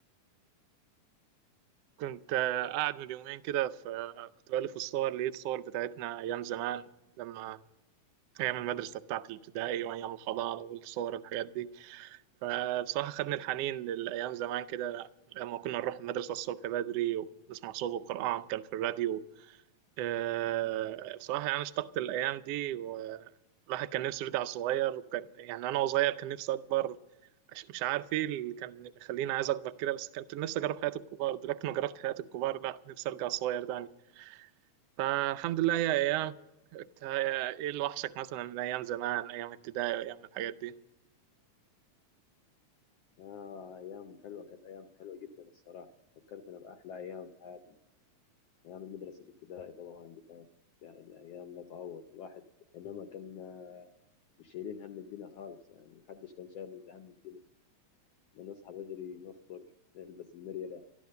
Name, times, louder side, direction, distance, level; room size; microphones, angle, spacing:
voice 1, 2.0-6.9 7.2-7.6 8.4-19.6 20.0-23.3 23.7-27.0 27.5-33.9 34.2-34.5 35.0-36.3 36.7-40.7, right 13 dB, 90° right, 1.3 m, -34 dB
voice 2, 43.2-45.9 46.3-47.8 48.6-50.5 50.8-52.4 52.7-53.9 54.4-57.4 58.3-59.7 59.9-60.8, left 7 dB, 75° left, 1.4 m, -45 dB
13.0 x 12.0 x 6.6 m
omnidirectional pair, 3.5 m